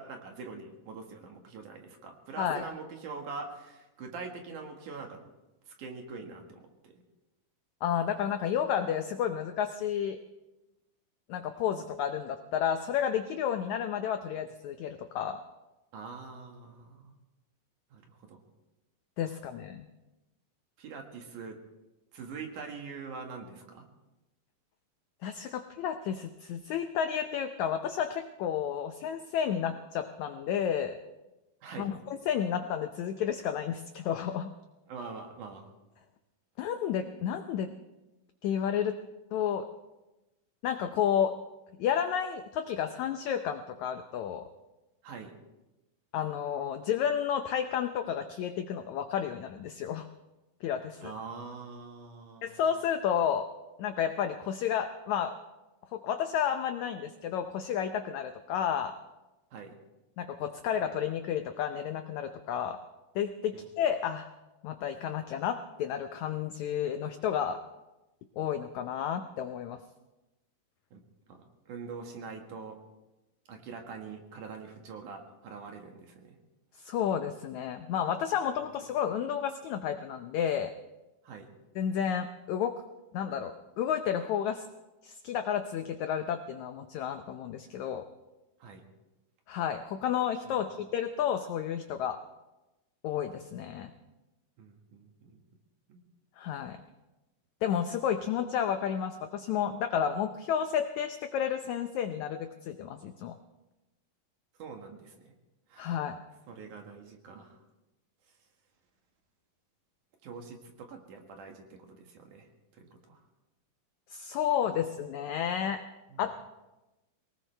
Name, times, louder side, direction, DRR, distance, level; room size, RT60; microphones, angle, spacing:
voice 1, 0.0-5.2 5.7-6.9 15.9-17.1 17.9-18.4 20.8-21.6 22.1-23.9 31.6-31.9 34.9-35.7 45.0-45.3 51.0-52.6 59.5-59.7 63.5-63.6 70.9-71.0 71.3-72.8 73.5-76.4 81.2-81.5 88.6-88.8 90.4-90.6 94.6-95.4 95.9-96.0 104.6-105.3 105.7-105.9 106.5-107.6 110.2-112.5 112.7-113.2 116.1-116.3, right 4 dB, 65° right, 3 dB, 2.9 m, -44 dB
voice 2, 7.8-10.2 11.3-15.4 19.2-19.9 25.2-31.0 31.8-32.0 32.3-34.5 36.6-37.7 38.4-39.0 39.3-39.7 40.6-41.4 41.8-44.5 46.1-50.1 50.6-51.1 52.4-53.5 53.8-55.4 55.9-58.9 60.2-62.8 63.1-64.3 64.6-67.6 68.4-69.8 76.8-80.7 81.7-82.8 83.1-84.7 85.0-88.1 89.5-92.2 93.0-93.9 96.4-96.8 97.6-103.3 105.8-106.2 114.1-115.8 116.2-116.3, left 9 dB, 85° left, 7 dB, 1.6 m, -31 dB
23.0 x 19.0 x 3.3 m, 1.0 s
omnidirectional pair, 4.2 m